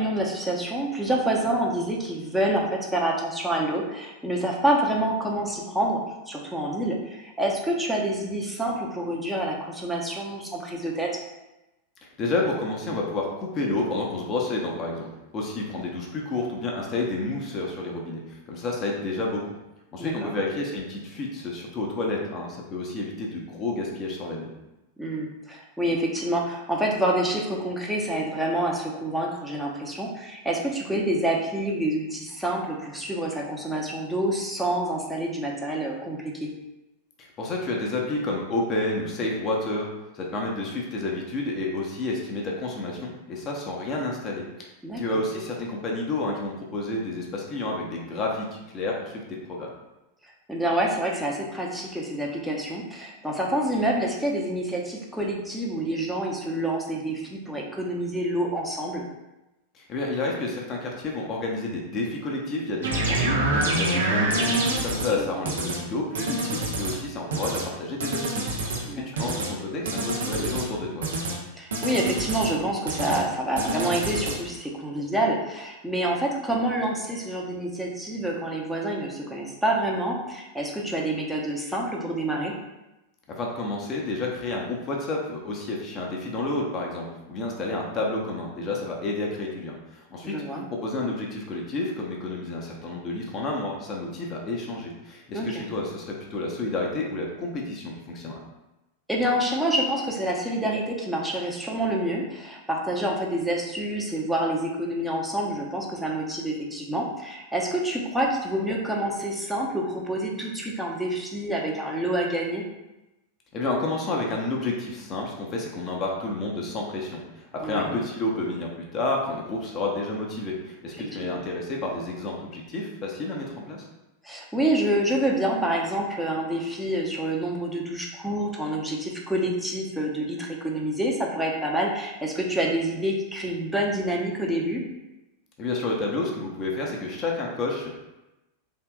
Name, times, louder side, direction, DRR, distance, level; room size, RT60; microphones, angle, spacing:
voice 1, 0.0-6.0 6.3-11.2 20.0-20.4 25.0-36.5 44.8-45.0 50.5-59.0 65.1-65.4 68.9-69.3 71.6-82.5 90.2-90.7 95.3-95.7 99.1-112.6 117.6-117.9 121.1-121.4 124.2-134.8, right 1 dB, ahead, -3 dB, 0.8 m, -27 dB
voice 2, 12.0-15.1 15.3-19.5 19.9-24.5 37.2-39.9 40.1-44.7 45.0-49.2 49.5-49.7 59.7-71.0 83.3-98.4 113.5-123.8 135.6-137.9, left 2 dB, 30° left, -1 dB, 0.8 m, -30 dB
sound 1, 62.8-65.1 65.5-65.8 66.1-67.0 67.3-67.7 68.0-68.8 69.2-69.5 69.9-70.7 71.0-71.4 71.7-72.5 72.9-73.2 73.6-74.4, right 2 dB, 65° right, 0.7 m, -27 dB
4.5 x 3.3 x 2.2 m, 0.97 s
figure-of-eight pair, 90°, 0 cm